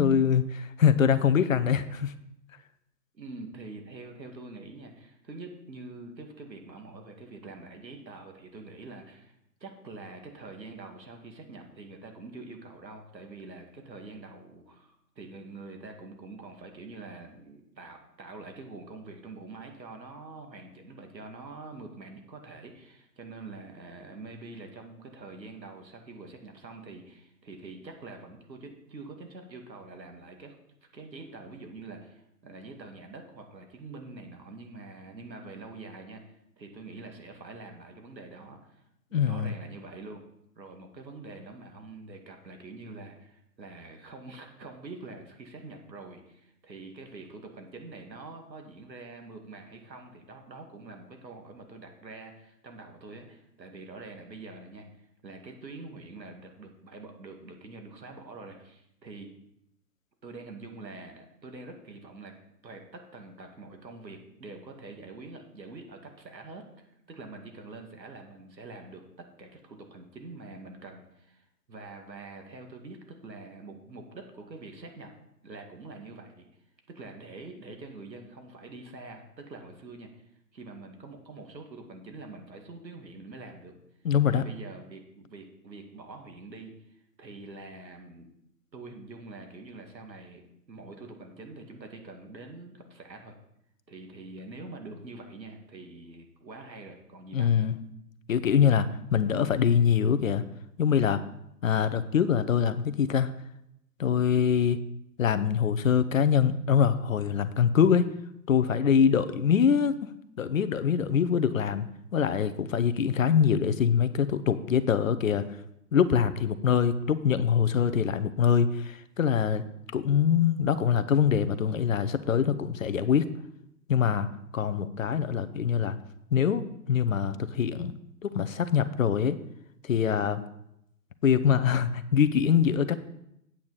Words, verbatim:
Tôi tôi đang không biết rằng đấy. Ừm, thì theo theo tôi nghĩ nha, thứ nhất như cái cái việc mà ông hỏi về cái việc làm lại giấy tờ thì tôi nghĩ là chắc là cái thời gian đầu sau khi sát nhập thì người ta cũng chưa yêu cầu đâu, tại vì là cái thời gian đầu thì người người ta cũng cũng còn phải kiểu như là tạo tạo lại cái guồng công việc trong bộ máy cho nó hoàn chỉnh và cho nó mượt mà nhất có thể. Cho nên là à, maybe là trong cái thời gian đầu sau khi vừa sát nhập xong thì thì thì chắc là vẫn chưa chưa có chính sách yêu cầu là làm lại các các giấy tờ, ví dụ như là là giấy tờ nhà đất hoặc là chứng minh này nọ, nhưng mà nhưng mà về lâu dài nha thì tôi nghĩ là sẽ phải làm lại cái vấn đề đó, rõ ràng Ừm, là như vậy luôn. Rồi một cái vấn đề nữa mà ông đề cập là kiểu như là là không không biết là khi sát nhập rồi thì cái việc thủ tục hành chính này nó có diễn ra mượt mà hay không, thì đó đó cũng là một cái câu hỏi mà tôi đặt ra trong đầu của tôi á. Tại vì rõ ràng là bây giờ này nha, là cái tuyến huyện là được được bãi bỏ, được được kiểu như được xóa bỏ rồi này. Thì tôi đang hình dung là tôi đang rất kỳ vọng là toàn tất tần tật mọi công việc đều có thể giải quyết giải quyết ở cấp xã hết, tức là mình chỉ cần lên xã là mình sẽ làm được tất cả các thủ tục hành chính mà mình cần. Và và theo tôi biết, tức là mục mục đích của cái việc sát nhập là cũng là như vậy, tức là để để cho người dân không phải đi xa. Tức là hồi xưa nha, khi mà mình có một có một số thủ tục hành chính là mình phải xuống tuyến huyện mình mới làm được, đúng rồi nhưng đó. mà bây giờ việc việc việc bỏ huyện đi thì là tôi hình dung là kiểu như là sau này mọi thủ tục hành chính thì chúng ta chỉ cần đến cấp xã thôi. Thì thì nếu mà được như vậy nha thì quá hay rồi còn gì bằng. Ừm, kiểu kiểu như là mình đỡ phải đi nhiều kìa. Giống như là à, đợt trước là tôi làm cái gì ta, tôi làm hồ sơ cá nhân, đúng rồi, hồi làm căn cước ấy, tôi phải đi đợi miết, đợi miết đợi miết đợi miết mới được làm. Với lại cũng phải di chuyển khá nhiều để xin mấy cái thủ tục giấy tờ ở kìa, lúc làm thì một nơi, lúc nhận hồ sơ thì lại một nơi. Tức là cũng, đó cũng là cái vấn đề mà tôi nghĩ là sắp tới nó cũng sẽ giải quyết. Nhưng mà còn một cái nữa là kiểu như là nếu như mà thực hiện lúc mà sát nhập rồi ấy, thì à, việc mà di chuyển giữa các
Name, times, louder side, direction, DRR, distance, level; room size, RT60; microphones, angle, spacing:
voice 1, 0.0-2.1 39.1-39.5 84.0-84.5 97.3-97.7 98.3-100.4 100.8-101.2 101.6-103.3 104.0-104.8 105.2-108.1 108.5-109.9 110.4-115.4 115.9-119.6 119.9-123.3 123.9-126.0 126.3-127.9 128.2-129.4 129.8-130.4 131.2-133.0, left 7 dB, 55° left, 13 dB, 0.7 m, -24 dB
voice 2, 3.1-30.5 30.9-38.8 39.1-40.2 40.6-59.3 60.2-62.4 62.6-75.1 75.4-76.5 76.9-83.7 84.3-88.3 88.7-90.4 90.7-93.3 93.9-97.7, right 3 dB, 85° right, 4 dB, 2.1 m, -45 dB
8.9 x 8.4 x 4.1 m, 0.79 s
hypercardioid pair, 145°, 50 cm